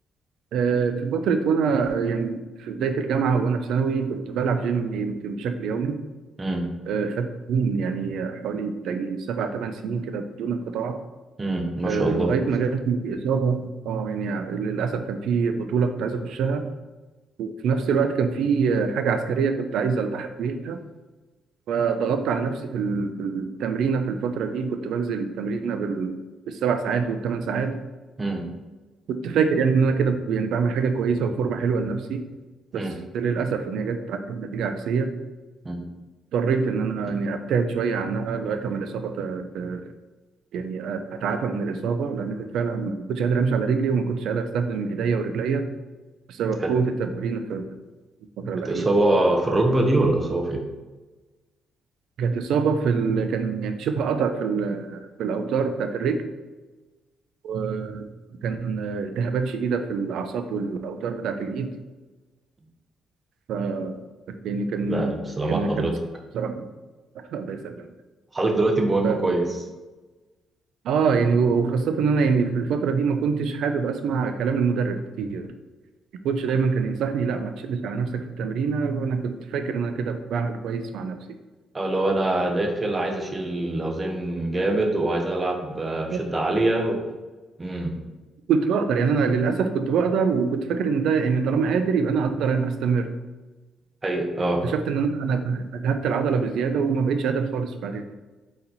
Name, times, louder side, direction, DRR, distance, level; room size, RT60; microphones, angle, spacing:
voice 1, 0.5-6.0 6.9-11.0 11.8-16.7 17.4-20.8 21.7-26.2 26.5-27.8 29.1-32.2 32.7-35.2 36.3-39.9 40.5-45.7 46.3-47.6 48.4-48.9 52.2-56.2 57.4-58.1 58.4-61.7 63.5-64.0 64.4-65.2 65.5-65.9 66.3-66.6 67.3-67.9 69.0-69.2 70.8-75.5 76.2-81.2 86.1-86.2 88.5-93.1 94.6-98.1, right 5 dB, 80° right, 8 dB, 0.4 m, -25 dB
voice 2, 11.4-12.3 28.2-28.4 32.7-32.9 35.6-35.8 46.6-46.7 48.6-50.6 64.9-65.9 68.3-69.5 81.7-87.0 87.6-87.9 94.0-94.6, right 2 dB, 25° right, 2 dB, 0.7 m, -24 dB
4.1 x 2.9 x 3.9 m, 1.2 s
cardioid pair, 90°, 0 cm